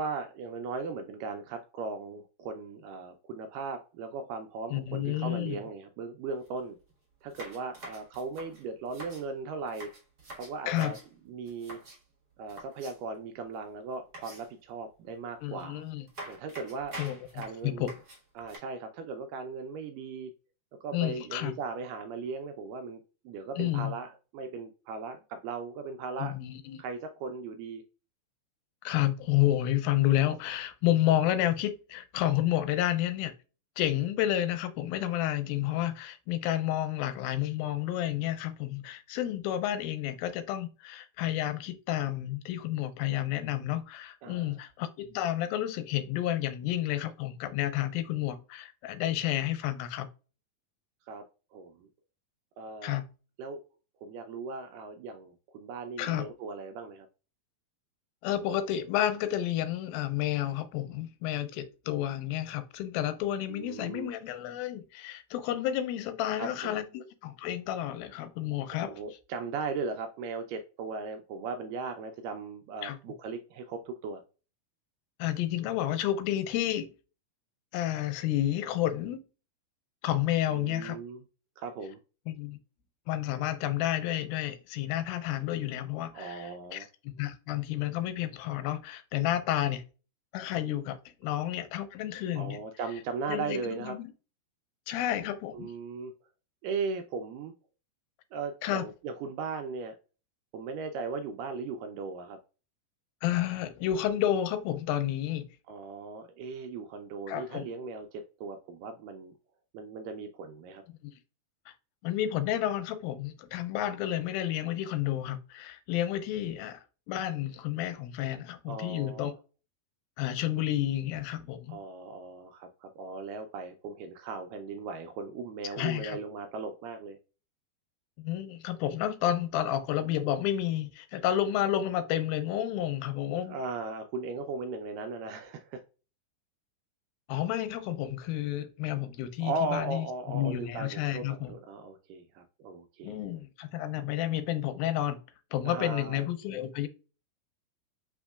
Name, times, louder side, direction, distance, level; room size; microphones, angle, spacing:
voice 1, 0.0-6.8 7.2-9.9 10.4-11.0 11.3-11.8 12.4-15.9 16.3-17.0 17.3-17.9 18.4-20.3 20.8-26.4 26.8-27.8 44.2-44.6 51.1-51.2 51.5-51.9 52.6-53.0 53.4-53.6 54.0-57.1 63.5-64.1 66.4-66.8 68.9-74.2 80.5-81.2 81.6-82.0 86.1-86.9 92.4-94.0 95.5-96.1 96.6-97.5 98.3-100.0 100.5-102.4 105.7-109.3 109.7-110.8 118.7-119.3 121.7-127.2 133.4-135.8 139.4-143.2 145.7-146.2, right 4 dB, 80° right, 1.9 m, -38 dB
voice 2, 4.7-5.6 10.7-10.9 15.4-16.1 17.0-17.9 20.9-21.5 23.6-23.9 26.2-26.8 28.8-33.3 33.8-50.1 52.8-53.0 56.0-56.3 58.2-68.9 72.8-73.0 75.2-76.9 77.7-79.2 80.0-81.0 82.3-82.6 83.1-89.8 90.3-92.6 93.3-94.1 94.9-95.7 98.6-98.8 103.2-105.5 107.3-107.7 111.0-111.1 111.7-111.8 112.0-116.8 117.1-119.3 120.2-121.8 125.7-126.2 128.2-133.6 137.3-141.5 143.0-145.2 145.5-146.9, left 12 dB, 90° left, 2.4 m, -30 dB
sound 1, 6.4-6.5 6.8-6.9 7.3-9.3 9.7-11.1 11.5-12.0 12.5-13.2 14.1-14.7 15.6-15.7 16.1-18.6, right 1 dB, 50° right, 1.1 m, -46 dB
5.2 x 3.5 x 2.3 m
omnidirectional pair, 4.2 m